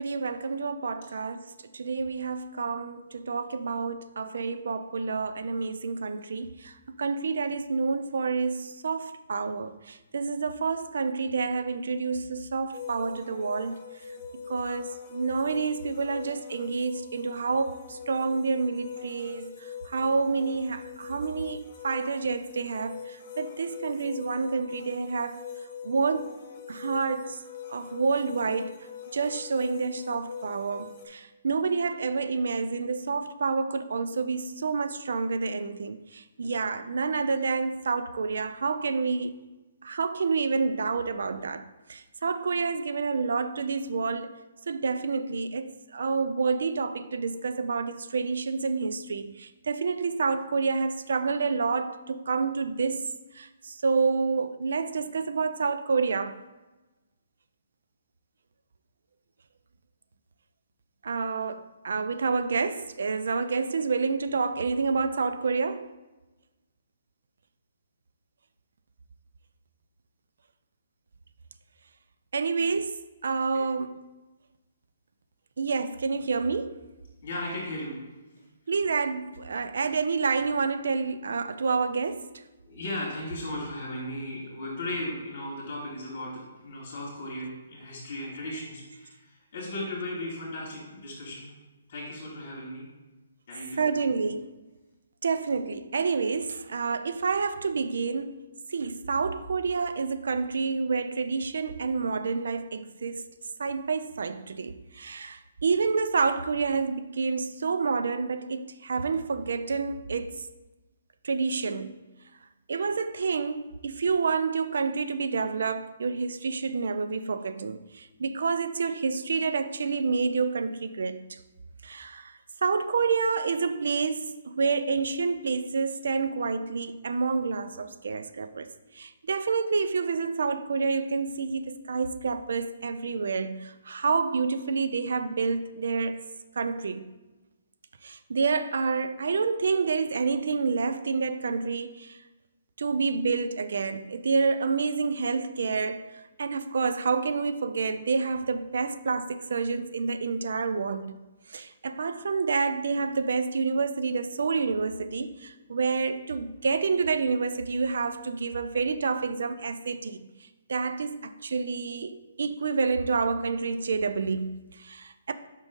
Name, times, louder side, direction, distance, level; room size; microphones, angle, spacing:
voice 1, 0.0-13.8 14.5-25.4 25.8-26.4 26.7-27.4 27.7-28.8 29.1-39.3 39.8-41.6 41.9-44.4 44.7-53.1 53.3-56.4 61.0-65.9 72.3-74.0 75.6-76.8 78.7-82.3 93.8-94.6 95.2-98.4 98.7-103.3 103.6-110.5 111.2-112.0 112.7-121.4 121.8-136.2 136.6-137.1 138.0-142.2 142.8-151.2 151.5-160.3 160.7-165.3, right 4 dB, 70° right, 0.4 m, -28 dB
sound 1, 12.7-31.1, left 7 dB, 30° left, 0.6 m, -42 dB
voice 2, 77.2-78.0 82.6-91.5 91.9-92.9 93.5-94.1, left 1 dB, 45° left, 2.1 m, -36 dB
5.2 x 3.6 x 5.2 m
hypercardioid pair, 170°, 0 cm